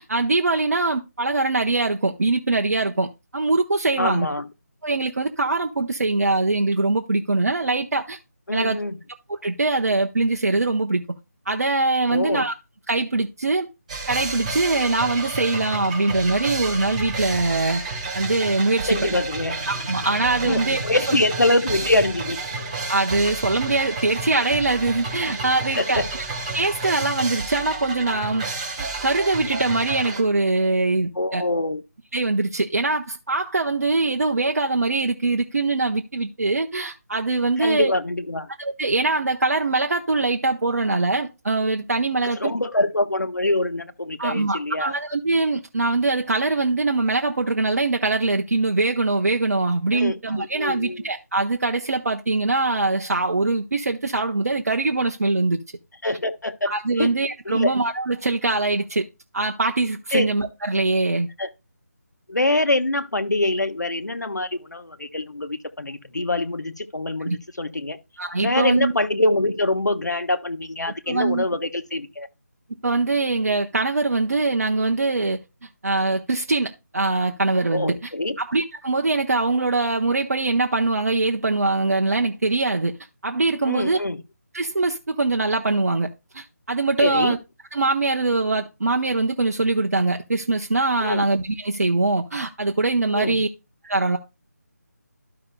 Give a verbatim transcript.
அ தீபாவளினா பலகாரம் நெறையா இருக்கும். இனிப்பு நெறையா இருக்கும். அ முறுக்கும் செய்வாங்க. ஆமா. இப்போ எங்களுக்கு வந்து காரம் போட்டு செய்யுங்க. அது எங்களுக்கு ரொம்ப பிடிக்கும்னு லைட்டா ம், மிளகாத்தூள் ம். மட்டும் போட்டுட்டு அத பிழிஞ்சு செய்றது ரொம்ப பிடிக்கும். அத வந்து ஓ! நான் கைப்பிடிச்சு, கடைப்பிடிச்சு நான் வந்து செய்யலாம் அப்டின்ற மாரி ஒரு நாள் வீட்ல வந்து முயற்சி செஞ்சு பண்ணேன். பார்த்தீங்க. ஆமா. ஆனா அது வந்து எப்படி முயற்சி சொல் எந்த அளவுக்கு வெற்றி அடைஞ்சது? அது சொல்ல முடியாது. தேர்ச்சி அடையல அது. அது க டேஸ்ட் நல்லா வந்துருச்சு. ஆனா கொஞ்சம் நான் கருக விட்டுட்ட மாரி எனக்கு ஒரு ஓ! அ நிலை வந்துருச்சு. ஏன்னா பாக்க வந்து ஏதோ வேகாத மாரியே இருக்கு இருக்குன்னு நான் விட்டு விட்டு, அது வந்து கண்டிப்பா, கண்டிப்பா. அது வந்து ஏன்னா அந்த கலர் மிளகாத்தூள் லைட்டா போடுறனால, அ ஒரு தனி மிளகாத்தூள் ரொம்ப கருப்பா போன மாரி ஒரு நெனப்பு உங்களுக்கு ஆமா. ஆயிருச்சு இல்லையா? அது வந்து நான் வந்து அது கலர் வந்து நம்ம மிளகா போட்டுருக்கனால தான் இந்த கலர்ல இருக்கு. இன்னும் வேகணும், வேகணும் ம், அப்டின்ற ம், மாரியே ம், நான் ம். விட்டுட்டேன். அது கடைசில பார்த்தீங்கன்னா, சா ஒரு பீஸ் எடுத்து சாப்பிடும்போது அது கருகி போன ஸ்மெல் வந்துருச்சு. அது வந்து எனக்கு இல்ல. ரொம்ப மன உளைச்சலுக்கு ஆளாயிடுச்சு. அ பாட்டி செஞ்ச சரி. மாரி வரலையே! வேற என்ன பண்டிகையில வேற என்னென்ன மாரி உணவு வகைகள் உங்க வீட்ல பண்ணுவீங்க? இப்ப தீபாவளி முடிஞ்சுச்சு, பொங்கல் முடிஞ்சுச்சு சொல்ட்டீங்க. ஆ இப்ப வேற என்ன வந்து பண்டிகை உங்க வீட்ல ரொம்ப கிராண்டா பண்ணுவீங்க? இப்ப அதுக்கு என்ன வந்து உணவு வகைகள் செய்வீங்க? இப்ப வந்து எங்க கணவர் வந்து நாங்க வந்து அ கிறிஸ்டின் அ கணவர் ஓ! வந்து. சரி. அப்டின்னு இருக்கும்போது எனக்கு அவங்களோட முறைப்படி என்ன பண்ணுவாங்க, ஏது பண்ணுவாங்கன்லாம் எனக்கு தெரியாது. அப்டி ம், இருக்கும்போது ம். கிறிஸ்துமஸ்க்கு கொஞ்சம் நல்லா பண்ணுவாங்க. அது மட்டும் சரி. அது மாமியார் வ மாமியார் வந்து கொஞ்சம் சொல்லிக் குடுத்தாங்க. கிறிஸ்துமஸ்னா ம், நாங்க பிரியாணி செய்வோம். அது கூட இந்த மாரி ம். பலகாரம்லாம்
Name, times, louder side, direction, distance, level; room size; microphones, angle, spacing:
voice 1, 0.0-4.3 4.8-8.2 8.5-8.8 9.3-11.0 11.5-12.5 12.9-13.7 14.1-17.8 18.1-19.1 19.6-20.8 21.1-21.2 22.9-26.0 26.5-28.5 28.8-31.4 32.1-37.9 38.6-42.5 44.2-55.6 56.6-59.0 59.3-61.3 67.2-67.4 68.2-68.9 71.1-71.4 72.8-75.4 75.8-78.1 78.4-82.9 83.2-84.0 84.5-86.1 86.3-87.4 87.7-93.5 93.8-94.2, right 3 dB, 60° right, 0.9 m, -22 dB
voice 2, 4.0-4.5 8.5-9.0 12.1-12.5 18.9-19.6 20.4-22.4 25.8-26.1 31.1-31.8 37.6-38.5 42.2-44.9 49.9-51.0 56.0-57.1 57.5-57.7 60.1-60.3 61.4-61.5 62.3-68.0 68.4-72.3 77.7-78.4 83.7-84.2 87.0-87.3 91.0-91.3 93.1-93.4, left 2 dB, 85° left, 1.2 m, -24 dB
sound 1, 13.9-30.2, right 3 dB, 25° right, 1.6 m, -31 dB
13.0 x 5.8 x 2.2 m
figure-of-eight pair, 160°, 9 cm